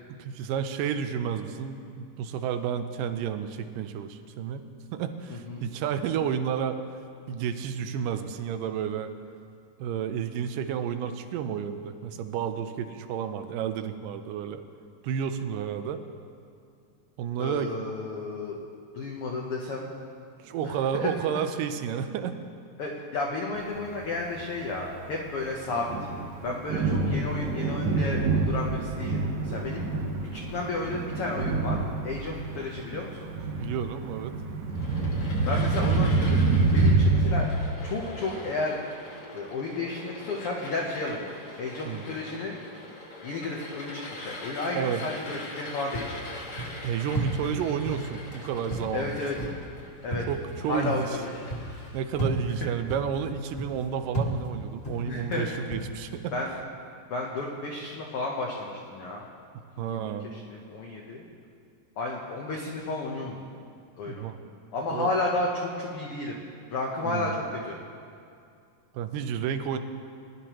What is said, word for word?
Peki sen şeyi düşünmez misin? Bu sefer ben kendi yanıma çekmeye çalışayım seni. Hikayeli oyunlara bir geçiş düşünmez misin ya da böyle e, ilgini çeken oyunlar çıkıyor mu o yönde? Mesela Baldur's Gate üç falan vardı, Elden Ring vardı öyle. Duyuyorsundur herhalde. Onları Ee, duymadım desem. o kadar o kadar şeysin yani. Evet, ya benim oynadığım oyunlar genelde şey ya, hep böyle sabit. Ben böyle çok yeni oyun, yeni oyun diye duran birisi değilim. Mesela benim küçükten bir oynadığım bir tane oyun var. Age of Mythology biliyor musun? Biliyorum, evet. Ben mesela onu benim için mesela çok çok eğer oyun değiştirmek istiyorsan gider şey alırım. Age of Mythology'nin yeni grafik oyunu çıkmışlar. Oyun aynı, evet. Sadece grafikleri daha değişik. Age of Mythology oynuyorsun bu kadar zaman. Evet evet. Evet. Çok çok ilginç. Ne kadar ilginç yani. Ben onu iki bin onda falan ne oynuyordum? on beş yıl geçmiş. ben ben dört beş yaşında falan başlamıştım ya. Ha. on iki yaşında, on yedi. Ay on beş sene falan oynuyorum oyunu. Ama ha. hala daha çok çok iyi değilim. Rankım hala çok kötü. Ben hiç renk oyun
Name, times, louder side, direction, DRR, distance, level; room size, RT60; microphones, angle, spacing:
voice 1, 0.1-6.8 7.3-9.1 9.8-14.6 15.0-16.0 17.2-17.8 20.4-22.4 26.9-27.1 33.6-34.4 41.9-42.0 44.7-45.0 46.8-49.1 50.3-51.1 51.9-56.4 59.8-60.3 64.0-64.3 64.9-65.1 67.0-67.3 68.9-69.8, right 8 dB, 85° right, 8 dB, 2.3 m, -31 dB
voice 2, 5.3-5.7 17.4-18.6 18.9-19.9 20.6-20.7 21.0-21.1 22.8-25.9 26.4-29.8 30.3-33.3 35.5-36.4 36.7-37.5 37.8-38.8 39.3-41.2 41.6-42.6 43.2-46.2 48.9-49.4 50.0-50.3 50.7-51.3 55.1-55.7 56.3-56.6 57.1-59.3 59.8-61.2 62.0-63.4 64.0-64.3 64.7-66.4 66.7-67.8, left 3 dB, 80° left, -1 dB, 1.2 m, -32 dB
Thunder, 23.8-37.4, right 3 dB, 65° right, 2.0 m, -27 dB
sound 1, 34.7-52.0, left 2 dB, 55° left, 1.8 m, -43 dB
sound 2, 45.9-55.9, right 1 dB, 35° left, 1.4 m, -35 dB
19.5 x 11.0 x 3.0 m, 2.3 s
omnidirectional pair, 3.8 m